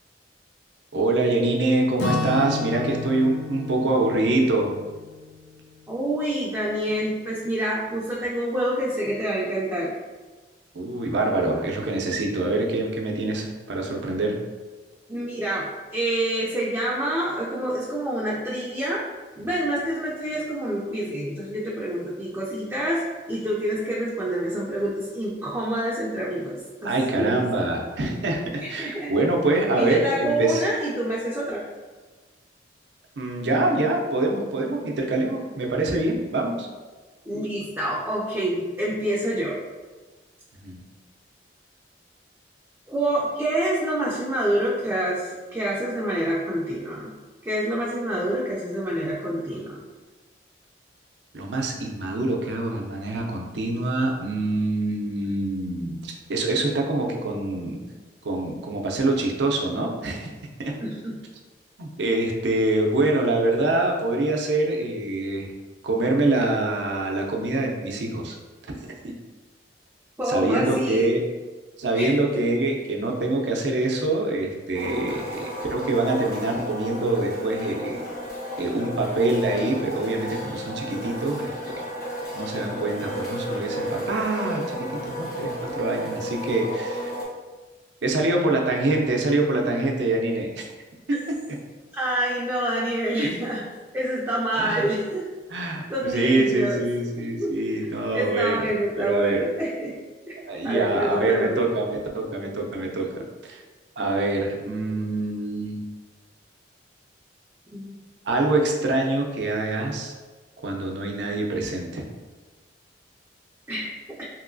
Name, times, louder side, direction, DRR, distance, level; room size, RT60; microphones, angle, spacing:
voice 1, 0.9-4.8 10.7-14.4 26.8-30.6 33.2-36.7 40.6-40.8 51.3-57.8 58.2-60.3 60.6-60.7 61.8-65.5 65.8-68.4 68.6-68.7 69.0-69.1 70.3-71.2 71.8-78.0 78.6-81.5 82.3-87.1 88.0-90.7 91.1-91.4 93.2-93.4 94.5-94.9 95.5-98.7 98.9-99.4 100.4-103.1 103.4-103.6 104.0-105.8 108.2-110.1 110.6-112.0, right 2 dB, 75° right, 0 dB, 0.5 m, -25 dB
Acoustic guitar / Strum, 2.0-5.9, left 4 dB, 80° left, 0.5 m, -32 dB
voice 2, 5.9-9.9 15.1-19.0 19.3-27.7 28.6-29.2 29.7-31.6 37.3-39.6 42.9-47.1 47.4-49.8 60.8-61.2 70.2-71.1 71.9-72.1 91.9-93.6 93.9-95.3 95.9-96.8 97.2-99.9 100.3-101.7 107.7-107.9 113.7-113.9, right 1 dB, 15° right, -7 dB, 0.4 m, -27 dB
sound 1, 74.7-87.2, equal, 55° left, 0.9 m, -33 dB
3.0 x 2.8 x 2.6 m, 1.3 s
head